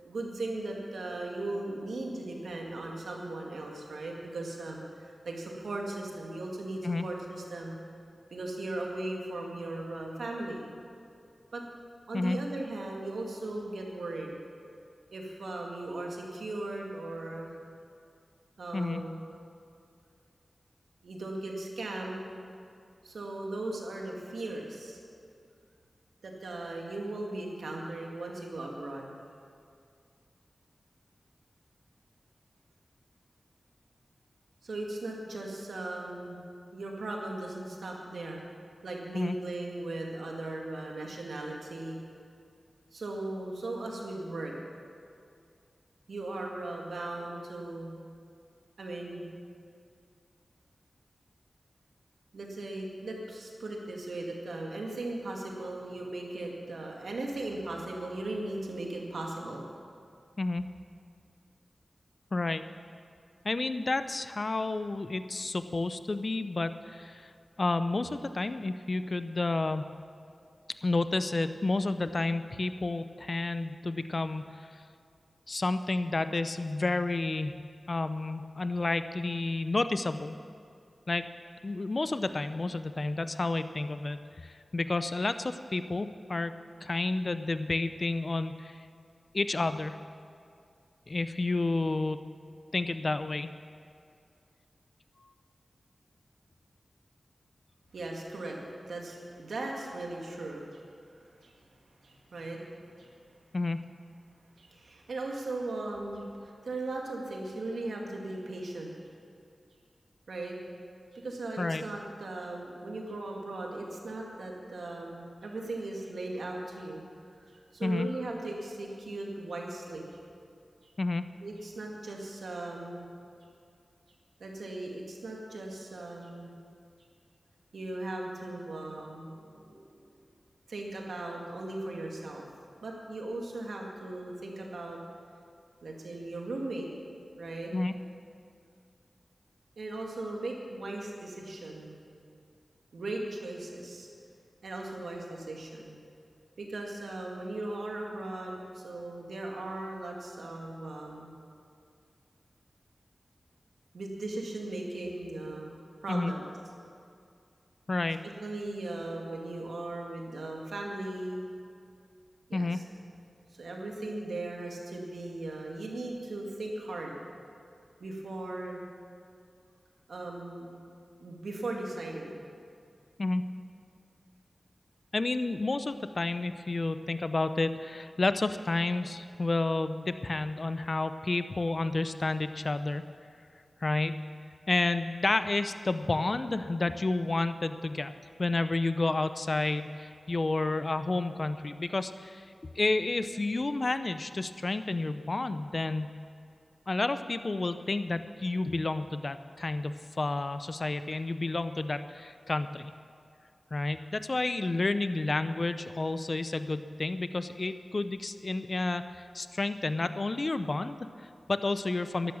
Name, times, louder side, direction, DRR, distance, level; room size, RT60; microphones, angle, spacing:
voice 1, 0.0-7.8 8.3-10.6 11.5-11.6 12.1-14.4 15.1-17.5 18.6-19.2 21.0-22.3 23.0-25.0 26.2-29.2 34.6-38.4 38.8-42.0 42.9-44.5 46.1-48.0 48.8-49.3 52.3-59.6 97.9-101.5 102.0-103.1 104.6-108.9 110.3-110.6 111.1-117.0 117.5-120.1 120.8-120.9 121.4-123.1 124.4-126.5 127.7-130.0 130.7-132.4 132.8-135.0 135.8-136.9 137.4-137.7 139.8-142.0 142.9-144.1 144.6-146.0 146.6-151.3 153.9-155.7 156.0-156.5 158.2-161.4 162.5-162.8 163.5-167.2 168.0-168.8 170.1-170.8 171.2-172.4, right 2 dB, 90° right, 0 dB, 2.1 m, -38 dB
voice 2, 62.3-62.6 63.4-67.3 67.6-69.9 70.8-74.8 75.5-77.6 77.9-80.4 81.1-81.3 81.6-86.5 86.8-88.8 89.3-90.0 91.1-92.2 92.7-93.5 103.5-103.8 111.6-111.8 117.8-118.1 121.0-121.2 137.7-137.9 156.1-156.3 157.9-158.2 162.5-162.8 173.2-173.4 175.1-183.0 183.8-184.2 184.7-188.1 188.4-196.1 196.9-199.9 200.2-202.9 203.7-212.3, left 2 dB, 50° left, 11 dB, 0.6 m, -30 dB
12.5 x 11.0 x 7.2 m, 2.4 s
cardioid pair, 50°, 0 cm